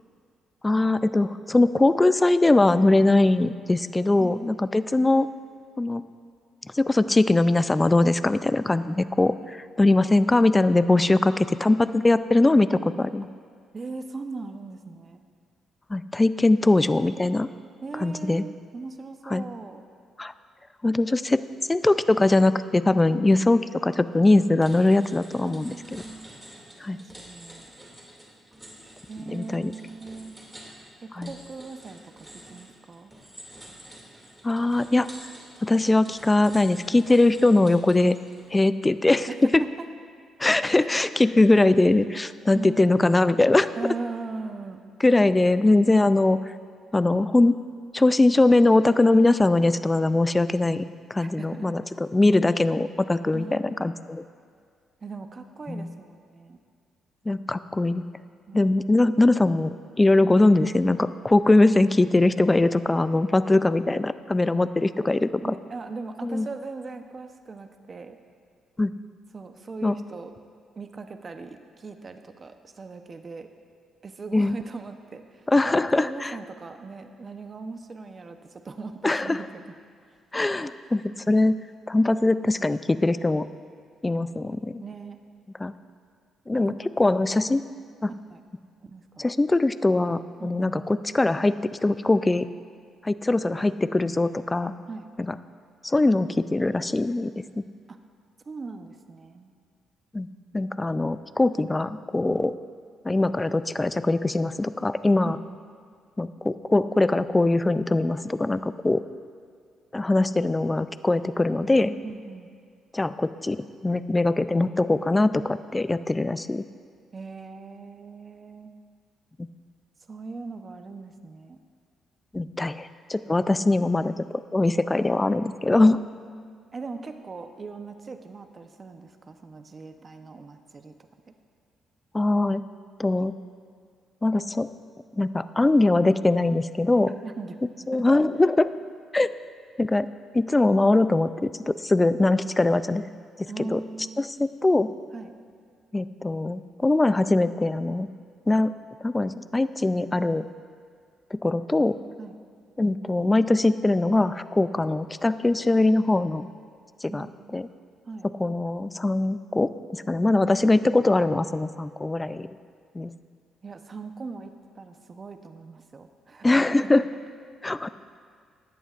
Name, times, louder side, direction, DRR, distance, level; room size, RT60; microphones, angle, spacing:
voice 1, 0.6-5.3 5.8-6.0 6.7-13.3 15.9-17.5 18.0-18.4 19.3-19.4 20.2-20.3 20.8-21.4 21.7-26.0 26.8-27.0 29.3-29.7 31.1-31.3 34.4-35.1 35.6-38.2 38.5-39.6 40.4-43.7 45.0-46.4 46.9-47.6 47.9-50.8 51.1-51.8 52.1-54.2 55.7-55.9 57.3-58.0 58.5-65.4 66.2-66.5 68.8-68.9 69.8-70.0 74.3-74.6 75.5-76.3 79.0-79.5 80.3-81.5 81.9-83.5 84.0-84.8 85.6-85.7 86.5-87.6 88.0-88.1 89.2-92.5 93.0-94.7 95.3-95.4 95.8-97.6 100.1-100.3 100.5-102.5 103.0-105.4 106.2-109.0 109.9-111.9 112.9-116.6 122.3-124.3 124.5-126.0 132.1-132.6 133.0-133.3 134.2-134.7 135.2-137.1 137.9-138.7 139.1-139.3 139.8-140.1 140.3-143.0 143.6-143.8 144.2-144.9 145.9-148.1 148.5-148.7 149.0-150.4 151.3-152.0 152.8-156.5 157.0-157.3 157.5-157.7 158.4-162.5 162.9-163.1 166.4-167.1 167.6-167.9, left 2 dB, 15° left, 14 dB, 0.4 m, -21 dB
voice 2, 4.2-4.7 13.7-15.2 17.8-19.8 25.4-26.3 26.9-27.7 29.1-30.4 31.0-33.1 37.1-37.2 39.3-39.7 42.5-42.8 43.8-44.8 51.2-51.8 53.3-53.8 55.0-56.6 58.5-58.8 65.4-68.2 69.3-70.3 70.8-73.5 74.0-79.7 84.8-85.2 86.5-86.9 88.3-88.4 88.8-89.3 90.4-90.6 94.9-95.1 97.9-98.0 98.4-99.5 102.3-102.4 105.2-105.6 112.0-112.5 117.1-118.7 120.1-121.6 125.9-126.0 126.7-131.0 131.3-131.4 137.2-137.6 137.9-138.1 143.5-144.2 145.1-145.3 152.2-152.4 157.1-157.8 158.1-158.3 163.6-166.7, right 4 dB, 35° right, 7 dB, 0.8 m, -39 dB
sound 1, 24.2-24.3 24.6-38.6, right 1 dB, 10° right, 2.4 m, -48 dB
16.5 x 11.0 x 2.5 m, 2.2 s
cardioid pair, 90°, 0 cm